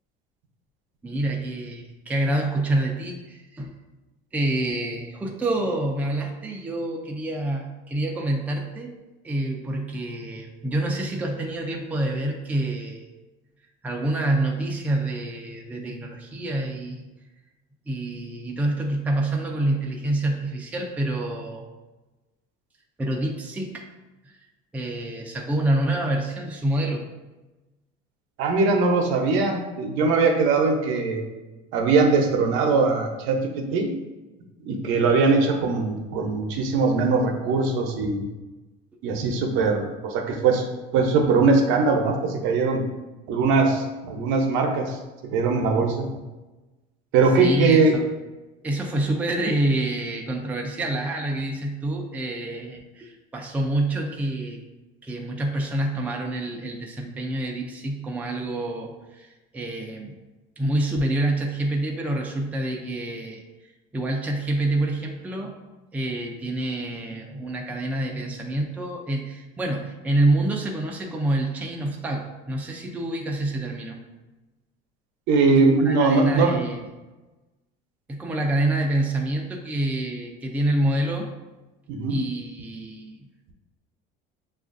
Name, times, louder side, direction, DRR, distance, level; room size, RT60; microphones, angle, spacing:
voice 1, 1.0-3.7 4.3-8.9 9.2-13.1 13.8-17.1 17.9-21.7 23.0-23.9 24.2-24.4 24.7-27.0 47.4-48.1 48.6-54.6 55.0-60.2 60.6-63.4 63.9-65.6 65.9-74.0 75.5-76.8 78.1-81.3 82.1-83.3, right 1 dB, 5° right, 0 dB, 0.4 m, -27 dB
voice 2, 28.4-31.2 31.7-33.9 34.6-38.3 39.0-40.7 40.9-42.8 43.3-45.0 45.2-46.1 47.1-47.9 75.3-76.6 81.9-82.2, right 4 dB, 65° right, 3 dB, 0.7 m, -21 dB
6.0 x 2.4 x 2.5 m, 1.1 s
cardioid pair, 125°, 21 cm